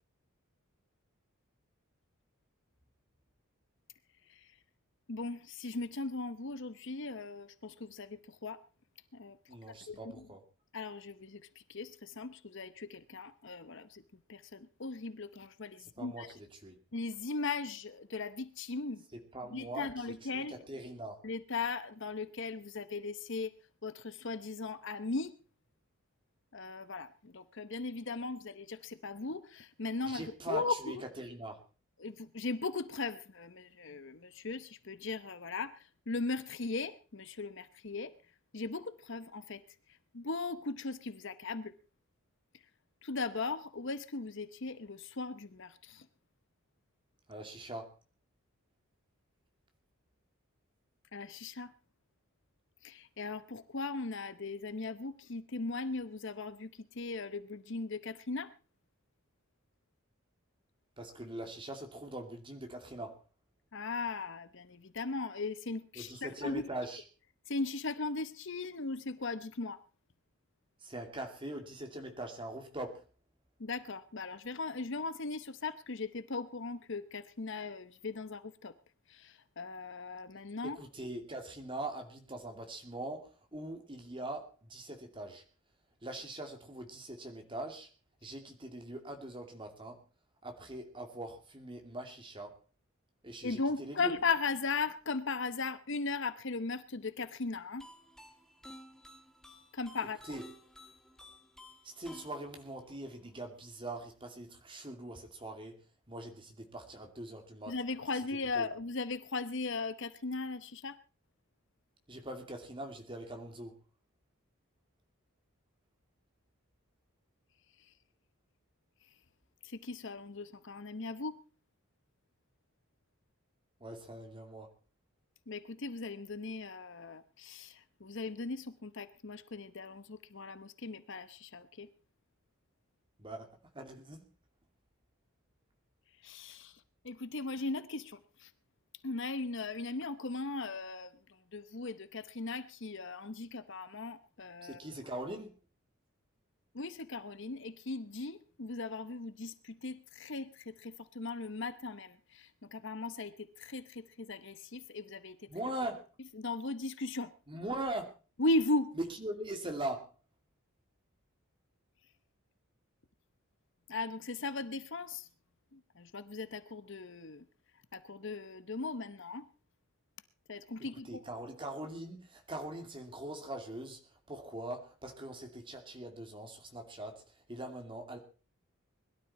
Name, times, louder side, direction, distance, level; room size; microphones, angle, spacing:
voice 1, 5.1-8.6 9.1-9.4 9.9-10.0 10.7-11.4 11.7-14.0 14.3-16.3 16.9-19.0 19.5-20.6 21.2-23.5 23.8-25.3 26.5-31.0 32.0-35.7 36.1-38.1 38.5-39.6 40.1-41.7 43.0-46.0 51.1-51.7 52.8-56.7 57.0-58.5 63.7-66.6 67.5-69.8 73.6-78.7 79.2-80.8 93.4-97.9 99.7-100.2 107.7-111.0 119.8-121.4 125.5-127.7 128.0-131.9 136.2-136.7 137.0-138.2 139.0-141.1 141.5-144.8 146.7-152.1 152.7-153.3 153.6-155.3 156.4-157.3 158.4-159.0 163.9-165.2 165.7-167.4 167.9-169.4 170.5-171.2, left 3 dB, 55° left, 0.9 m, -38 dB
voice 2, 9.5-10.4 16.0-16.8 19.1-21.2 30.0-31.6 47.3-47.9 61.0-63.2 66.0-67.0 70.8-73.0 80.6-85.4 86.0-87.9 88.2-90.0 90.4-92.5 93.2-94.1 100.2-100.4 101.8-105.8 106.1-107.8 108.5-108.7 112.1-113.7 123.8-124.7 133.2-133.5 133.7-134.3 144.6-145.5 155.5-156.0 157.5-158.1 158.9-160.1 170.8-174.0 174.3-177.2 177.5-178.2, right 1 dB, 25° right, 2.5 m, -42 dB
sound 1, 97.8-103.7, left 1 dB, ahead, 1.6 m, -54 dB
21.5 x 12.5 x 4.2 m
head